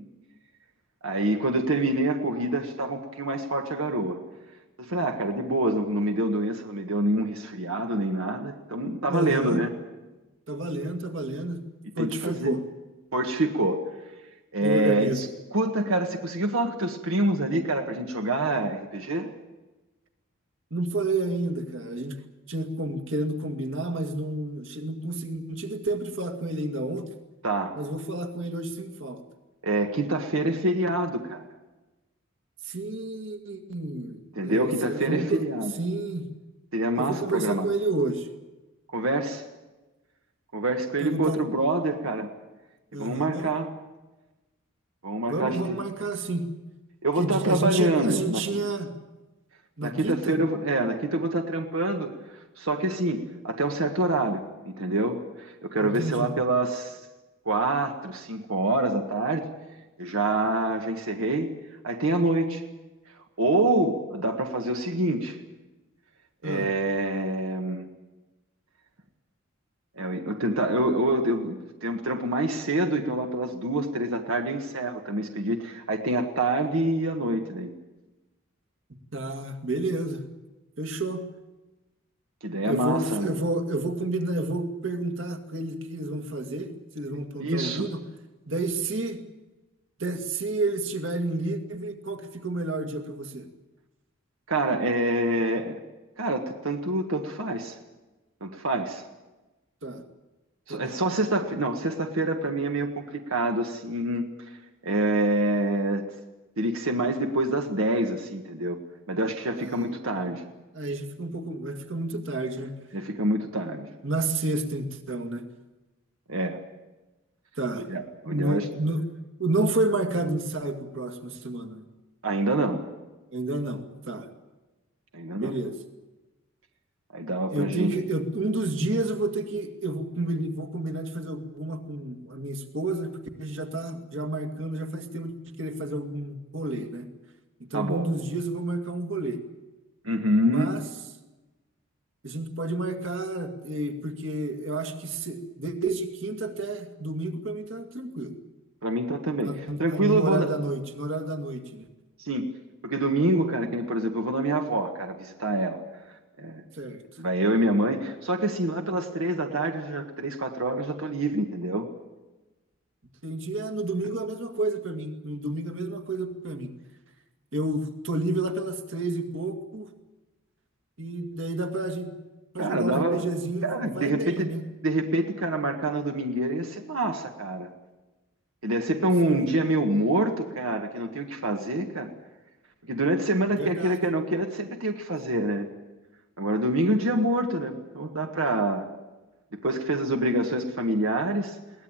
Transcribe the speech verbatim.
Aí, quando eu terminei a corrida, estava um pouquinho mais forte a garoa. Eu falei, ah, cara, de boas, não, não me deu doença, não me deu nenhum resfriado, nem nada. Então, tá valendo, né? Tá valendo, tá valendo. E fortificou. Fortificou. É, escuta, cara, você conseguiu falar com teus primos ali, cara, pra gente jogar R P G? Não falei ainda, cara. A gente tinha com, querendo combinar, mas não, não, consegui, não tive tempo de falar com ele ainda ontem. Tá. Mas vou falar com ele hoje sem falta. É, quinta-feira é feriado, cara. Sim. Entendeu? Quinta-feira é feriado. Sim. Seria massa o programa. Conversa com ele hoje. Converse. Converse com ele e com outro brother, cara. E vamos marcar. Vamos marcar. Vamos, vamos marcar sim. Eu vou estar trabalhando. A gente tinha... Na quinta-feira, é, na quinta eu vou estar trampando, só que assim, até um certo horário, entendeu? Eu quero ver se lá pelas quatro, cinco horas da tarde, eu já, já encerrei, aí tem a noite. Ou dá para fazer o seguinte, hum. é, é, eu, tentar, eu, eu, eu tenho um trampo mais cedo, então lá pelas duas, três da tarde eu encerro também esse pedido, aí tem a tarde e a noite daí. Tá, beleza. Fechou. Que ideia eu massa. Vou, né? eu, vou, eu vou combinar, eu vou perguntar para eles o que eles vão fazer, se eles vão aprontar tudo. Daí, se, se eles estiverem livres, qual que fica o melhor dia para você? Cara, é... Cara, tanto, tanto faz. Tanto faz. Tá. É só sexta-feira. Não, sexta-feira para mim é meio complicado, assim. É... Teria que ser mais depois das dez, assim, entendeu? Mas eu acho que já fica muito tarde. Aí já fica um pouco... Vai ficar muito tarde, né? Já fica muito tarde. Na sexta, então, né? É. Tá. É. Não, não, não foi marcado ensaio para a próxima semana? Ainda não. Ainda não, tá. Ainda não. Beleza. Aí dava pra eu gente... Que, eu, um dos dias eu vou ter que... Eu vou combinar, vou combinar de fazer alguma com a minha esposa, porque a gente já tá já marcando, já faz tempo de querer fazer algum rolê, né? Então, tá um dos dias eu vou marcar um rolê. Uhum. Mas a gente pode marcar, porque eu acho que se, desde quinta até domingo para mim tá tranquilo. Para mim tá também. Na, tranquilo no horário vou... da noite, no horário da noite, né? Sim, porque domingo, cara, que nem, por exemplo, eu vou na minha avó, cara, visitar ela. É, certo. Vai eu e minha mãe. Só que assim, lá pelas três da tarde, já três, quatro horas, eu já tô livre, entendeu? Entendi. É, no domingo é a mesma coisa para mim. No domingo é a mesma coisa para mim. Eu tô livre lá pelas três e pouco, e daí dá pra gente cara, dá um RPGzinho. Cara, de repente, né? de repente, cara, marcar na domingueira ia ser massa, cara. Ele ia ser pra um Sim. dia meio morto, cara, que não tem o que fazer, cara. Porque durante a semana, quer queira, quer não queira, sempre tem o que fazer, né? Agora, domingo é um dia morto, né? Então dá pra... Depois que fez as obrigações com familiares,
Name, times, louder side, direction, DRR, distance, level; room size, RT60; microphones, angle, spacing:
voice 1, 1.0-4.2 4.8-9.7 12.0-12.5 13.1-13.9 14.5-15.3 15.5-19.3 27.4-27.8 29.6-31.5 34.3-35.7 36.7-37.7 38.9-39.4 40.5-42.3 43.0-43.7 45.0-45.8 47.0-48.4 49.8-52.1 52.6-57.0 57.4-59.5 60.0-61.5 61.8-62.6 63.4-65.4 66.4-67.9 70.0-77.7 82.4-83.3 87.4-87.9 94.5-95.8 96.2-97.8 98.4-99.0 100.7-104.6 104.8-106.0 106.6-108.8 109.1-110.4 112.9-113.9 116.3-116.6 117.9-118.7 122.2-122.8 125.1-125.6 127.1-127.9 137.7-138.1 140.0-140.7 148.8-150.5 152.2-152.5 152.8-155.8 156.4-156.6 157.2-161.9 172.6-173.2 173.6-174.5 174.8-177.7 178.6-182.1 182.9-185.7 186.4-188.9 189.5-191.6, right 1 dB, 90° right, 4 dB, 1.7 m, -26 dB
voice 2, 9.1-9.6 10.5-11.6 12.0-12.6 14.6-15.2 20.7-22.2 22.5-27.1 27.8-29.2 32.6-35.4 35.7-36.3 37.0-38.3 41.0-41.4 42.9-43.5 45.3-46.5 47.2-48.9 49.8-50.4 55.8-56.3 66.4-66.7 79.1-80.2 80.8-81.2 82.7-88.0 88.5-89.2 90.0-93.5 99.8-100.0 100.7-101.0 109.6-110.4 110.7-112.7 114.0-115.4 117.6-117.9 118.3-119.0 119.4-121.9 123.3-124.3 125.4-125.8 127.5-137.1 137.7-139.4 140.4-140.8 142.2-148.3 149.4-151.9 156.7-157.0 163.2-166.7 167.5-169.9 171.0-172.1 172.5-174.6 179.2-179.5 183.6-184.1, right 2 dB, 65° right, 6 dB, 2.1 m, -30 dB
22.5 x 18.0 x 9.0 m, 1.1 s
head